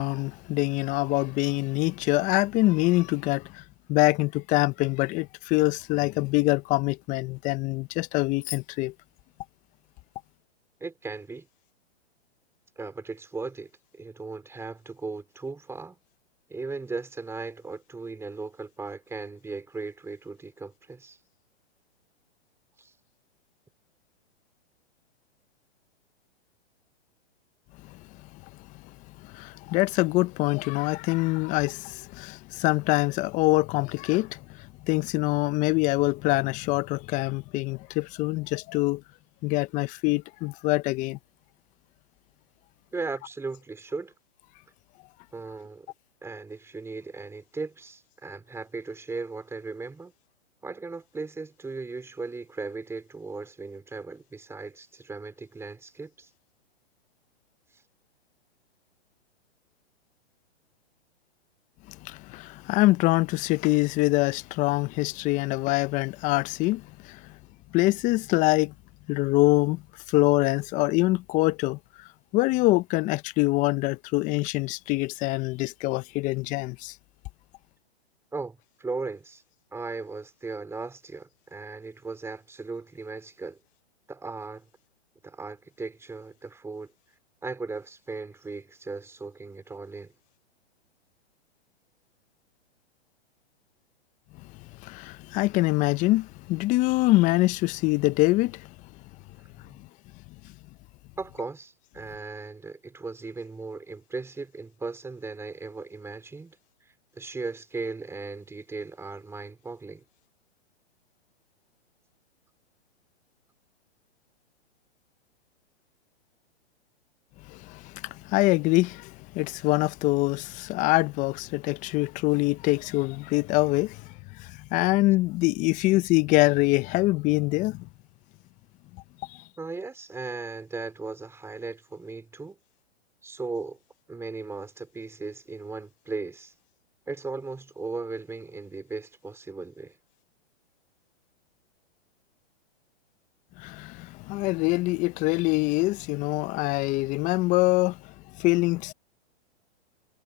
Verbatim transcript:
Sounding, you know, about being in nature. I've been meaning to get back into camping, but it feels like a bigger commitment than just a weekend trip. It can be, uh, but it's worth it. You don't have to go too far. Even just a night or two in a local park can be a great way to decompress. That's a good point. You know, I think I s- sometimes overcomplicate things. You know, maybe I will plan a shorter camping trip soon just to get my feet wet again. You absolutely should. Uh, and if you need any tips, I'm happy to share what I remember. What kind of places do you usually gravitate towards when you travel, besides the dramatic landscapes? I'm drawn to cities with a strong history and a vibrant art scene. Places like Rome, Florence, or even Kyoto, where you can actually wander through ancient streets and discover hidden gems. Oh, Florence. I was there last year and it was absolutely magical. The art, the architecture, the food. I could have spent weeks just soaking it all in. I can imagine. Did you manage to see the David? Of course, and it was even more impressive in person than I ever imagined. The sheer scale and detail are mind-boggling. I agree. It's one of those artworks that actually truly takes your breath away. And the Uffizi Gallery, have you been there? Ah, yes, and that was a highlight for me too. So many masterpieces in one place. It's almost overwhelming in the best possible way. I really, it really is. You know, I remember feeling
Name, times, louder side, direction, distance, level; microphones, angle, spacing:
voice 1, 0.0-3.6 3.9-8.9 29.3-34.4 34.8-39.0 39.4-41.2 62.0-67.2 67.7-68.7 69.1-69.8 70.1-71.8 72.3-76.9 94.8-98.7 117.5-124.0 124.4-127.9 129.3-129.4 143.6-148.0 148.4-148.9, left 21 dB, 25° left, 0.7 m, -24 dB
voice 2, 10.8-11.5 12.8-16.0 16.5-21.2 22.8-22.9 42.9-44.1 45.3-45.9 46.2-50.1 50.6-56.3 57.7-57.8 78.3-79.4 79.7-83.6 84.1-84.7 85.2-86.9 87.4-90.1 99.6-99.8 101.2-106.6 106.8-110.0 129.6-132.6 133.2-133.8 134.1-136.5 137.1-140.0, right 3 dB, 5° right, 3.6 m, -37 dB
hypercardioid pair, 135°, 34 cm